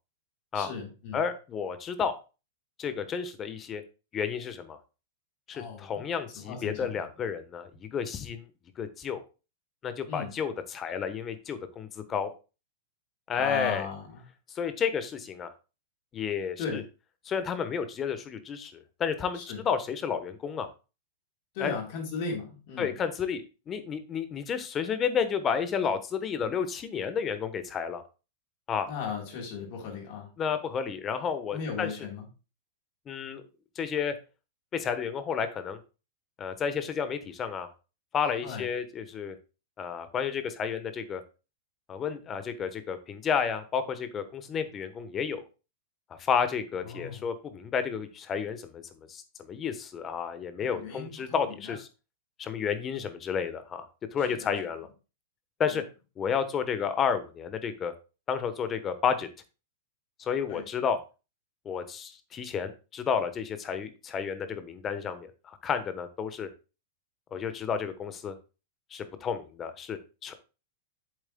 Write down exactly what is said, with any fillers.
啊，是，嗯。而我知道这个真实的一些原因是什么，是哦，同样此级别的话怎讲？两个人呢，一个新一个旧，那就把嗯。旧的裁了，因为旧的工资高。哎，啊。所以这个事情啊，也对。是虽然他们没有直接的数据支持，但是他们知是。道谁是老员工啊。哎。对啊，看资历嘛，对，嗯。看资历，你你你你这随随便便就把一些老资历的六七年的员工给裁了，啊。那确实不合理啊。那不合理，然后我他们有维但是权吗？嗯，这些被裁的员工后来可能，呃，在一些社交媒体上啊，发了一哎。些就是，呃，关于这个裁员的这个，呃，问呃，这个这个评价呀，包括这个公司内部的员工也有，啊，发这个帖哦。说不明白这个裁员怎么怎么怎么意思啊，也没有哦，原因不通知到底是透明啊。什么原因什么之类的哈，就突然就是的是的。裁员了。但嗯。是我要做这个二五年的这个当时候做这个 budget，所以我对。知道我是提前知道了这些裁裁员的这个名单上面，啊，看着呢都是我就知道这个公司是不透明的，是纯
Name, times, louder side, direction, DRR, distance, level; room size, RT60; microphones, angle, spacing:
voice 1, 0.5-1.2 5.5-5.9 6.4-6.9 10.1-10.3 13.4-14.2 16.6-16.8 19.3-19.6 21.5-22.9 28.9-30.3 31.5-32.3 38.4-38.6 46.8-47.2 50.6-51.8 54.4-54.5 55.7-55.8 60.5-60.6, left 5 dB, 50° left, 0 dB, 3.6 m, -36 dB
voice 2, 1.1-2.1 2.8-3.8 4.1-4.8 5.5-8.5 8.8-9.2 9.8-12.3 13.3-13.9 14.5-15.5 16.1-16.8 17.2-19.4 19.6-20.7 21.6-21.7 22.8-28.0 28.7-28.9 30.4-31.9 33.1-33.4 33.7-34.1 34.7-35.8 36.4-37.7 38.1-39.4 39.8-41.2 41.9-45.4 46.2-48.8 49.1-49.2 49.5-51.9 52.4-53.9 54.1-54.9 55.6-55.8 56.2-57.9 58.3-59.3 60.2-61.0 61.6-66.5 67.3-68.3 68.9-70.3, left 7 dB, 30° left, 11 dB, 1.1 m, -31 dB
7.9 x 7.4 x 2.2 m, 0.31 s
hypercardioid pair, 105°, 0 cm